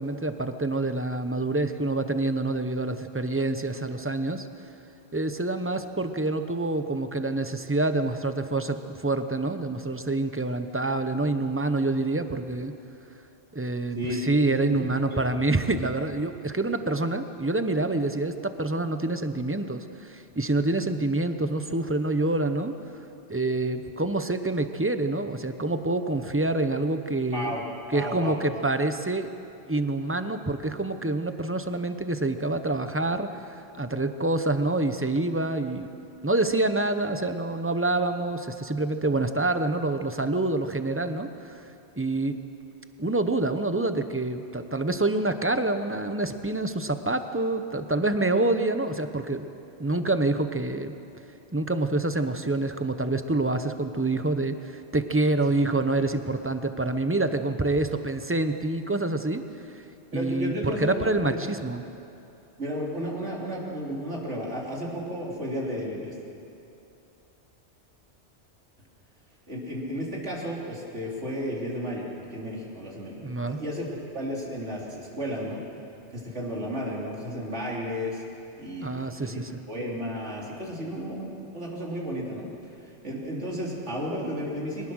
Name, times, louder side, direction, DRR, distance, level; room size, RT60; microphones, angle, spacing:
voice 1, 0.0-4.5 5.1-12.7 13.5-22.7 23.3-27.5 27.9-29.3 29.7-35.9 36.2-41.6 42.0-42.4 43.0-49.5 49.8-50.9 51.5-59.4 59.7-59.8 60.1-61.8 73.2-73.6 78.8-79.6, right 2 dB, 15° right, 8 dB, 0.7 m, -27 dB
voice 2, 14.7-15.3 27.3-27.6 27.9-28.4 60.1-61.4 62.6-66.2 69.5-73.9 74.1-75.6 76.1-78.2 78.6-79.4 79.7-82.5 83.0-84.9, equal, 70° right, -3 dB, 3.8 m, -33 dB
23.5 x 19.0 x 6.4 m, 2.8 s
omnidirectional pair, 1.2 m